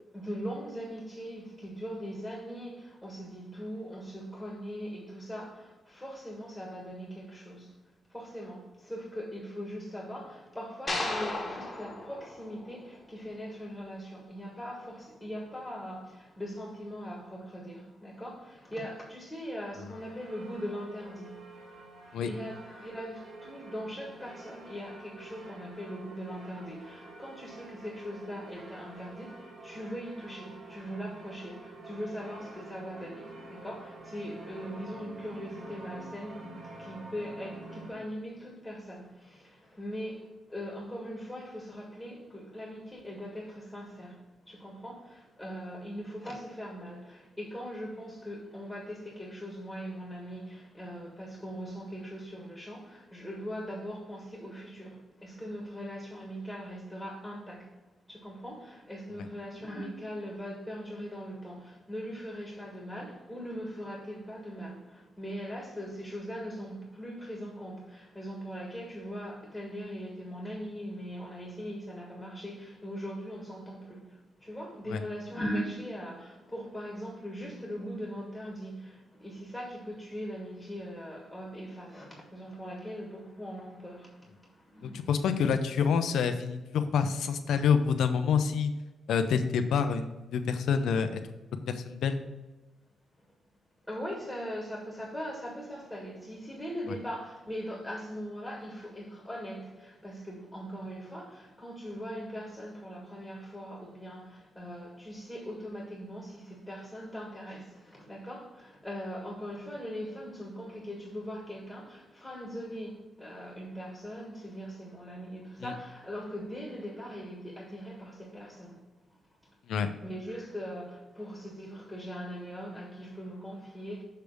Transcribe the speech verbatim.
de longues amitiés qui durent des années, on se dit tout, on se connaît et tout ça, forcément ça va donner quelque chose. Forcément. Sauf qu'il faut juste savoir, parfois c'est juste la proximité qui fait naître une relation. Il n'y a pas, forc- il n'y a pas euh, de sentiment à propre dire. D'accord? Il y a, tu sais, euh, ce qu'on appelle le goût de l'interdit. Il y Oui, a, il y a tout, dans chaque personne, il y a quelque chose qu'on appelle le goût de l'interdit. Quand tu sais que cette chose-là est interdite, tu veux y toucher, tu veux l'approcher, tu veux savoir ce que ça va donner. D'accord? C'est, euh, disons, une curiosité malsaine qui peut, être- qui peut animer toute personne. Mais euh, encore une fois, il faut se rappeler que l'amitié, elle doit être sincère. Tu comprends? Euh, il ne faut pas se faire mal. Et quand je pense qu'on va tester quelque chose, moi et mon ami, euh, parce qu'on ressent quelque chose sur le champ, je dois d'abord penser au futur. Est-ce que notre relation amicale restera intacte? Tu comprends? Est-ce que ouais. notre relation amicale va perdurer dans le temps? Ne lui ferai-je pas de mal ou ne me fera-t-il pas de mal? Mais hélas, ces choses-là ne sont plus prises en compte. Raison pour laquelle, tu vois, tel dire, il était mon ami, mais on a essayé, ça n'a pas marché, et aujourd'hui, on ne s'entend plus. Tu vois, des Ouais. relations attachées à, pour, par exemple, juste le goût de l'interdit. Et c'est ça qui peut tuer l'amitié euh, homme et femme. Raison pour laquelle beaucoup en ont peur. Donc tu penses pas que l'attirance elle finit toujours par s'installer au bout d'un moment si euh, dès le départ une, deux personnes euh, elles trouvent l'autre personne belle? Euh, Oui, ça, ça peut, ça peut, ça peut s'installer. Si, si dès le Ouais. départ, mais dans- à ce moment-là, il faut être honnête. Parce que, encore une fois, quand tu vois une personne pour la première fois, ou bien euh, tu sais automatiquement si cette personne t'intéresse. D'accord? Euh, encore une fois, les femmes sont compliquées. Tu peux voir quelqu'un friendzoner euh, une personne, se dire c'est mon ami et tout ça, Mm. alors que dès le départ, il était attiré par cette personne. Ouais. Mais juste euh, pour se dire que j'ai un ami homme à qui je peux me confier,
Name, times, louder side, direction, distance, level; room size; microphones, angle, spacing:
voice 1, 0.1-7.8 8.1-21.8 22.2-57.7 58.1-85.5 93.8-118.8 120.0-124.0, equal, 5° left, 1.5 m, -40 dB
sound 1, 10.9-13.2, left 2 dB, 25° left, 1.4 m, -35 dB
sound 2, 20.0-37.9, right 2 dB, 60° right, 2.3 m, -48 dB
voice 2, 84.8-88.7 89.1-91.2 91.7-92.2 115.6-115.7 119.7-119.9, left 6 dB, 85° left, 0.6 m, -27 dB
6.7 x 3.4 x 6.1 m
cardioid pair, 125°, 0 cm